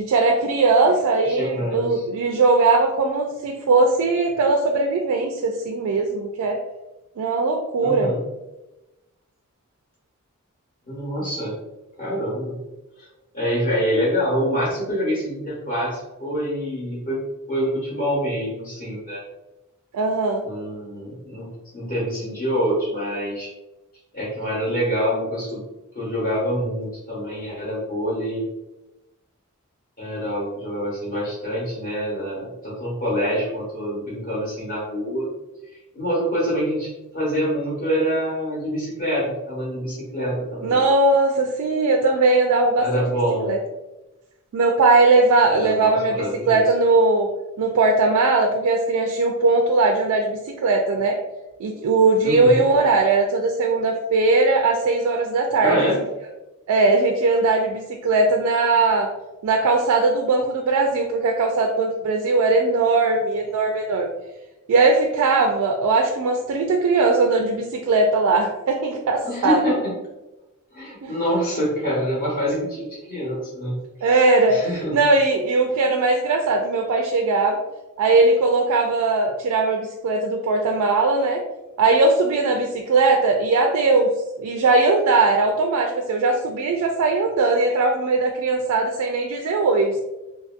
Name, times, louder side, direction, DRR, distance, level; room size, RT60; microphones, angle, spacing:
voice 1, 0.0-6.6 7.2-8.1 19.9-20.4 40.6-43.0 43.4-43.6 44.5-47.3 47.6-51.2 51.6-56.0 56.7-59.1 59.4-64.1 64.7-69.6 71.0-71.1 74.0-77.6 78.0-81.4 81.8-84.1 84.4-90.0, right 3 dB, 85° right, 3 dB, 0.3 m, -19 dB
voice 2, 1.2-2.0 7.8-8.2 10.9-11.5 12.0-12.6 13.0-13.1 13.3-17.2 17.5-19.2 20.4-21.5 21.7-23.5 24.1-25.6 25.9-28.4 30.0-35.3 35.9-40.8 42.8-43.5 45.5-46.6 52.2-52.6 55.6-55.9 69.2-69.9 70.7-74.2 74.5-75.0, equal, 40° left, -7 dB, 0.9 m, -26 dB
2.9 x 2.5 x 2.4 m, 1.0 s
head